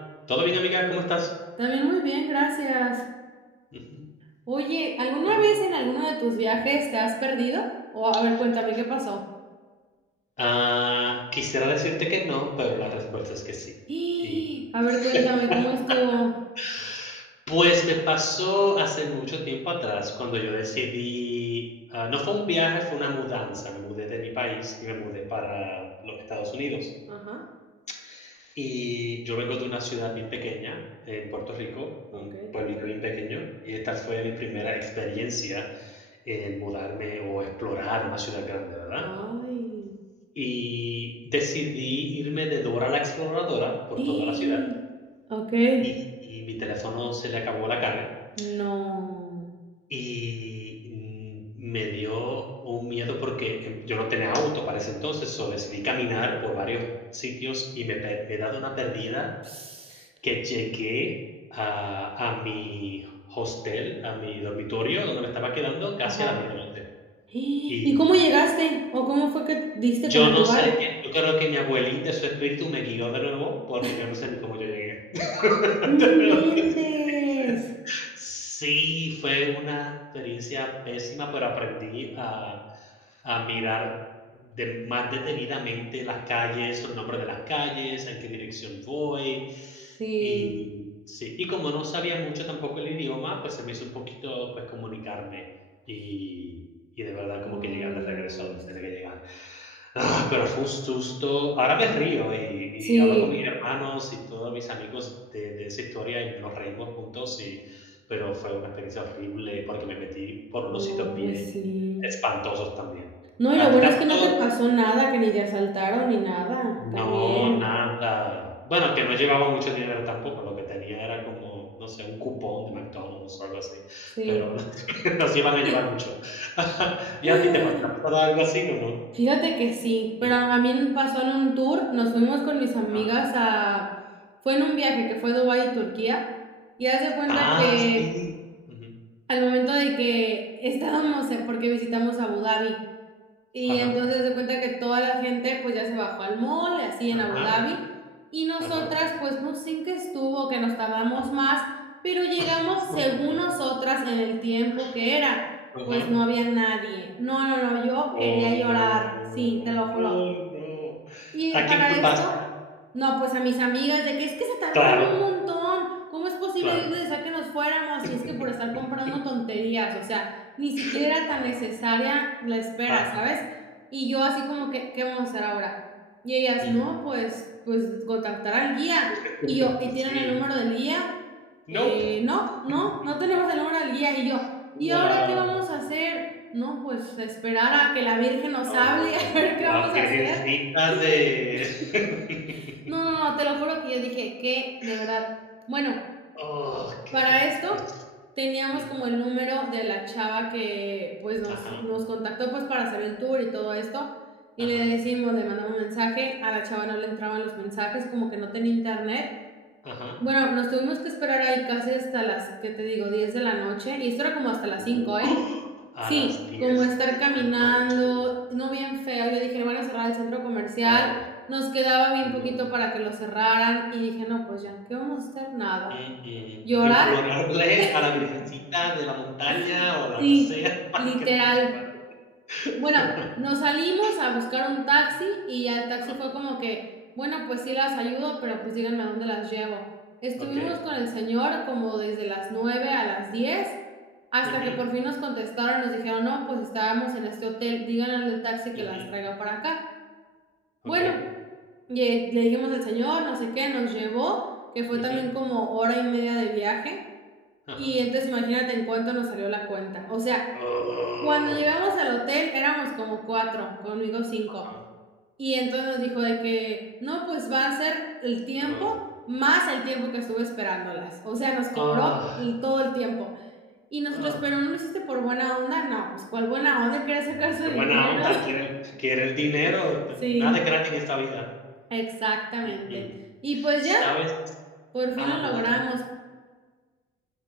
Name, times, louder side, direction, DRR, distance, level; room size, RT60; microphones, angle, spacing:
voice 1, 0.3-1.3 3.7-4.0 5.2-5.5 10.4-13.7 14.2-14.4 14.9-16.0 16.6-26.9 27.9-30.8 31.1-39.1 40.4-44.6 45.8-45.9 46.2-48.1 48.4-48.6 49.9-56.9 57.1-59.3 59.9-61.1 61.5-66.8 67.7-67.9 70.1-76.8 77.4-77.5 77.8-82.9 83.2-83.9 84.3-90.8 91.1-95.4 95.9-96.6 97.0-111.6 112.0-113.1 113.5-114.3 116.8-127.7 128.0-129.0 130.2-130.3 132.9-133.1 137.3-138.3 138.7-138.9 143.7-143.9 147.1-147.5 148.6-148.9 151.1-151.3 152.4-152.6 154.7-155.0 155.7-156.1 158.1-162.5 164.7-165.1 166.6-166.9 170.8-171.0 171.3-171.5 172.9-173.2 176.6-176.7 179.1-179.2 179.6-179.7 180.1-180.3 181.7-182.0 184.8-185.5 188.7-189.3 189.6-192.6 194.8-195.2 196.3-197.2 197.7-197.8 198.7-198.9 201.4-201.8 204.6-204.9 209.8-210.2 214.8-215.7 215.9-216.8 217.1-217.8 218.0-218.3 220.8-221.2 222.4-222.5 225.9-231.5 231.7-231.8 232.5-233.2 234.0-234.1 236.0-236.3 240.4-240.7 244.4-244.7 248.7-249.1 251.0-251.1 254.9-255.2 257.7-257.9 260.5-261.6 264.5-264.8 268.6-268.9 271.7-272.4 274.1-274.4 277.3-281.5 282.6-283.1 283.5-284.3 285.2-285.7, left 1 dB, 35° left, 0 dB, 0.7 m, -28 dB
voice 2, 1.6-3.0 4.5-7.7 7.9-9.2 13.9-16.3 27.1-27.4 32.1-32.5 39.0-39.9 44.0-44.7 45.3-45.9 48.4-49.5 59.7-60.0 66.1-66.3 67.3-70.7 73.8-74.0 75.9-77.6 90.0-90.5 97.5-98.6 102.8-103.3 110.7-112.0 113.4-117.6 124.2-124.4 125.6-125.7 127.2-127.8 129.2-133.9 134.4-136.2 136.8-138.0 139.3-142.7 143.5-147.8 148.3-151.7 152.0-155.4 155.9-160.2 161.3-162.3 162.9-170.3 170.6-173.4 173.9-175.7 176.2-179.1 179.4-181.1 181.7-184.5 184.8-186.2 186.5-190.4 190.9-191.1 191.5-191.7 192.5-195.3 195.7-196.0 197.1-197.8 198.4-204.1 204.6-209.3 210.2-215.3 216.1-216.3 216.6-221.1 221.5-226.0 226.6-227.1 227.8-227.9 229.5-229.8 230.2-230.5 231.0-231.7 232.8-233.1 233.4-236.8 237.2-239.8 240.2-243.7 244.3-249.8 250.9-251.2 251.9-254.4 254.8-257.0 257.8-260.5 261.2-264.7 265.4-269.0 269.3-273.5 273.9-278.4 280.2-280.6 281.9-283.1 283.4-284.1 284.9-286.1, right 2 dB, 30° right, 3 dB, 0.4 m, -25 dB
6.0 x 2.4 x 2.2 m, 1.4 s
cardioid pair, 90°, 20 cm